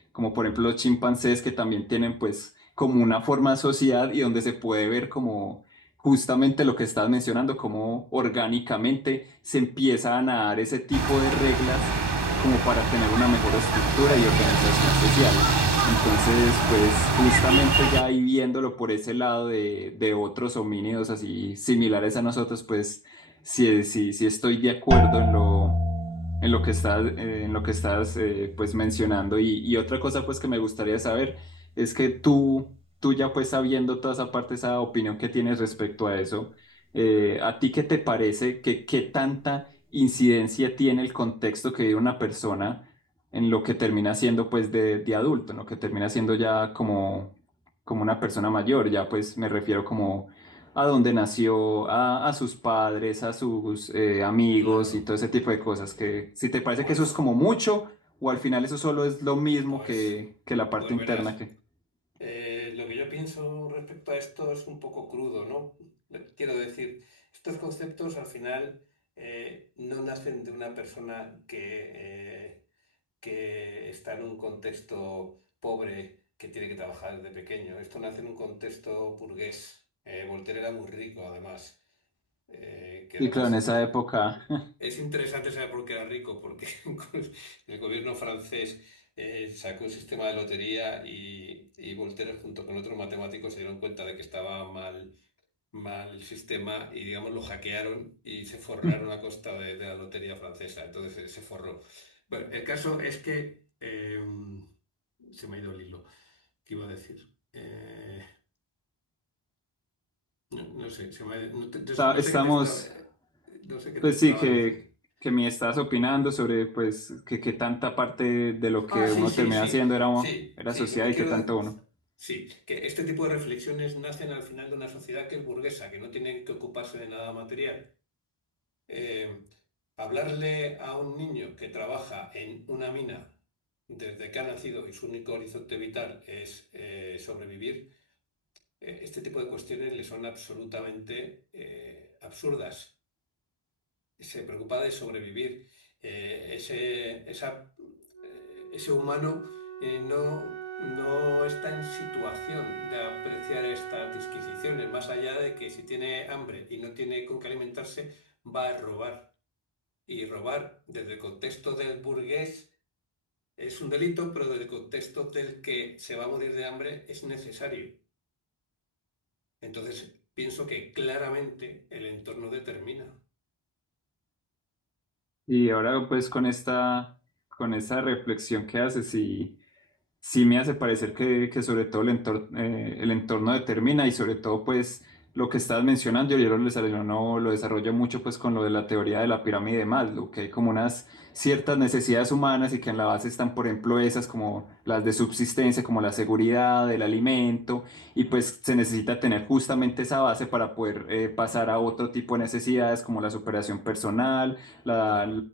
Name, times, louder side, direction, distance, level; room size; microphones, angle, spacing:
voice 1, 0.1-2.5 2.8-5.5 6.0-11.9 12.4-25.7 26.4-31.5 31.8-32.6 33.0-36.5 36.9-39.6 39.9-42.8 43.3-47.3 47.9-57.9 58.2-61.3 83.2-84.6 98.8-98.9 112.0-112.7 114.0-114.7 115.2-120.3 120.6-121.7 175.5-177.1 177.6-179.5 180.2-205.4, left 1 dB, 10° left, 1.9 m, -25 dB
sound 1, 10.9-18.0, right 4 dB, 55° right, 1.6 m, -23 dB
sound 2, 24.9-30.5 30.9-31.6 32.1-32.5, left 1 dB, 10° right, 2.5 m, -26 dB
voice 2, 54.6-55.0 56.8-57.1 59.5-60.2 60.8-61.3 62.2-68.8 69.2-72.5 73.2-75.3 75.6-76.1 76.4-79.8 80.1-81.7 82.5-84.0 84.8-95.1 95.7-103.5 103.8-104.7 105.2-106.4 106.7-107.2 107.5-108.3 110.5-113.0 113.5-114.8 118.9-119.9 120.2-121.5 122.2-127.9 128.9-129.4 130.0-133.3 133.9-137.9 138.8-142.9 144.2-147.9 148.2-159.2 160.1-162.6 163.6-167.9 169.6-170.1 170.4-173.1 205.1-205.4, left 3 dB, 50° left, 3.0 m, -34 dB
Wind instrument woodwind instrument, 148.1-156.8, right 9 dB, 70° right, 3.3 m, -40 dB
11.0 x 8.9 x 4.2 m
wide cardioid pair, 55°, 49 cm